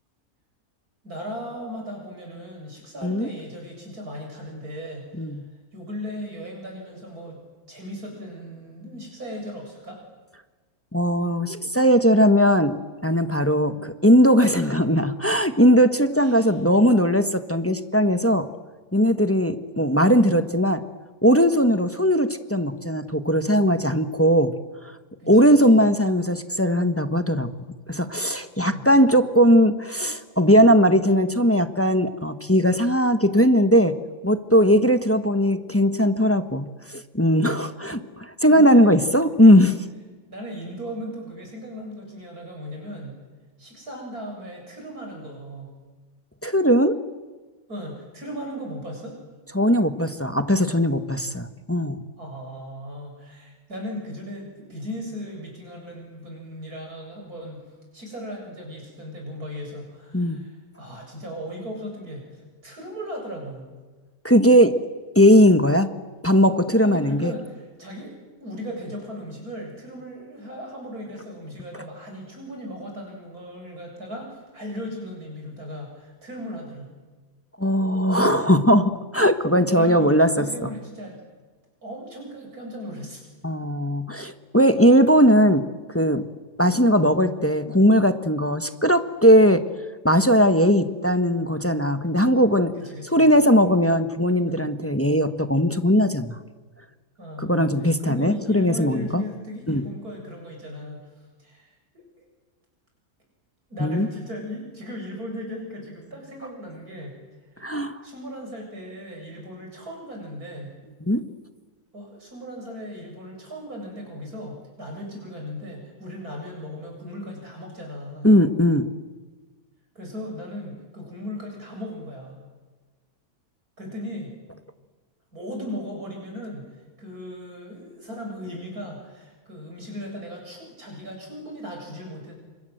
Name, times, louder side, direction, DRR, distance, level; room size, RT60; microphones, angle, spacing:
voice 1, 1.0-5.3 5.7-7.4 7.7-10.0 16.1-16.5 25.2-25.8 28.6-28.9 38.0-38.1 38.5-38.9 40.3-43.1 43.6-45.7 47.7-49.2 52.2-57.6 57.9-63.7 66.8-68.1 68.4-76.9 79.7-81.2 81.8-83.2 92.7-93.3 94.5-94.7 97.2-97.6 98.0-101.1 101.4-102.0 103.7-107.2 107.6-110.7 111.9-118.3 119.9-122.4 123.8-124.3 125.3-126.6 127.0-132.3, equal, 85° right, 1 dB, 8.4 m, -37 dB
voice 2, 10.9-12.7 13.0-18.5 18.9-20.8 21.2-24.5 25.3-27.5 27.9-33.9 34.2-39.8 46.4-47.0 49.5-52.0 60.1-60.4 64.2-64.7 65.1-65.9 66.2-67.3 77.6-80.7 83.4-85.7 85.9-86.2 86.6-89.6 90.0-92.7 93.1-96.4 97.4-99.2 99.7-99.8 103.8-104.1 107.6-108.0 111.1-111.2 118.2-118.8, equal, 10° left, 9 dB, 1.1 m, -19 dB
29.0 x 26.0 x 7.9 m, 1.3 s
omnidirectional pair, 1.6 m